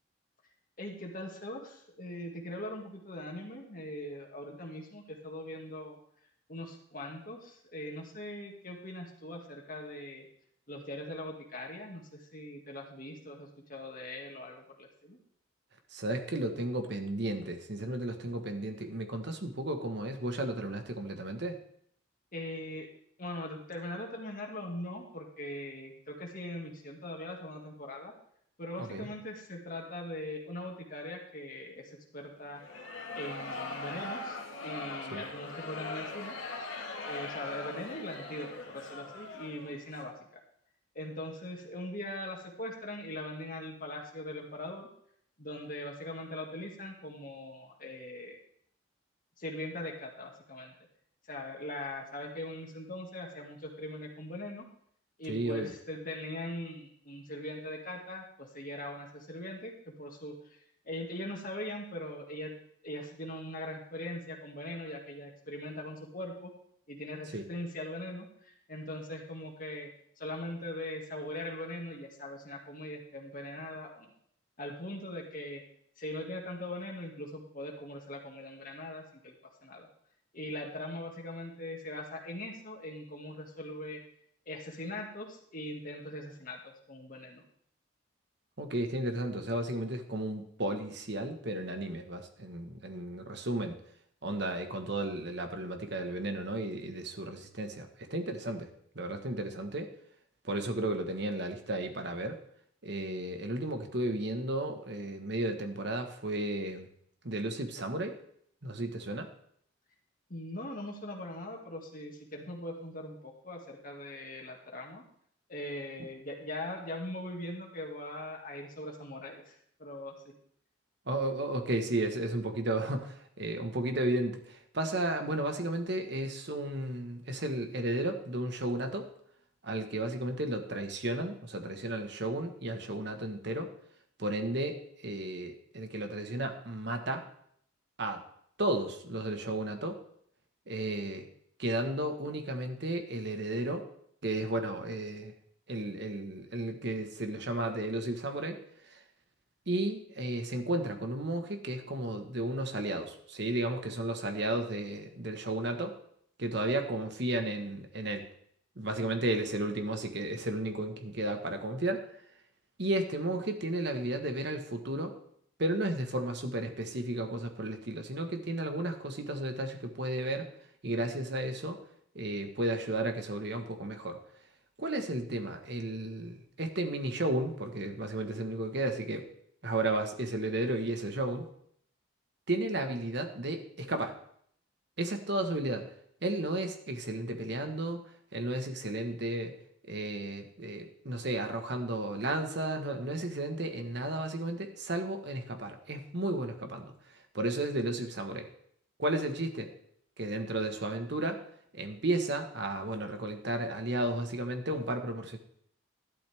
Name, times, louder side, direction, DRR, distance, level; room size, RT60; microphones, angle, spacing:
voice 1, 0.8-6.0 6.5-10.3 10.7-15.2 22.3-22.9 23.2-28.1 28.6-32.6 33.1-36.3 37.1-40.1 41.0-44.9 45.4-48.4 49.4-50.7 51.3-54.7 55.2-60.6 60.9-62.5 62.8-66.5 66.9-69.9 70.2-74.1 74.6-75.6 76.0-79.3 79.6-79.9 80.3-84.0 84.5-87.4 110.3-115.0 115.5-120.1, left 1 dB, 45° left, 1 dB, 2.1 m, -41 dB
voice 2, 15.9-21.6 28.8-29.1 35.1-35.2 55.3-55.7 67.3-67.5 88.6-93.8 94.2-98.7 98.9-99.9 100.4-102.4 102.8-106.9 107.2-108.2 108.6-109.3 121.1-129.1 129.6-133.7 134.2-137.2 138.0-138.2 138.6-140.0 140.7-141.3 141.6-143.8 144.2-145.3 145.7-148.6 148.8-149.0 149.7-155.9 156.4-158.2 158.8-162.1 162.8-165.1 165.6-170.5 170.8-171.8 172.1-174.2 174.8-179.2 179.6-181.5 182.5-184.1 185.0-185.9 186.2-188.0 188.3-189.5 189.9-196.9 197.3-198.5 199.0-199.7 200.2-201.4 201.7-205.4, right 1 dB, 55° right, 6 dB, 1.4 m, -33 dB
Grumbling Audience, 32.6-39.8, left 3 dB, 85° left, 1.8 m, -40 dB
13.5 x 12.0 x 3.5 m, 0.66 s
head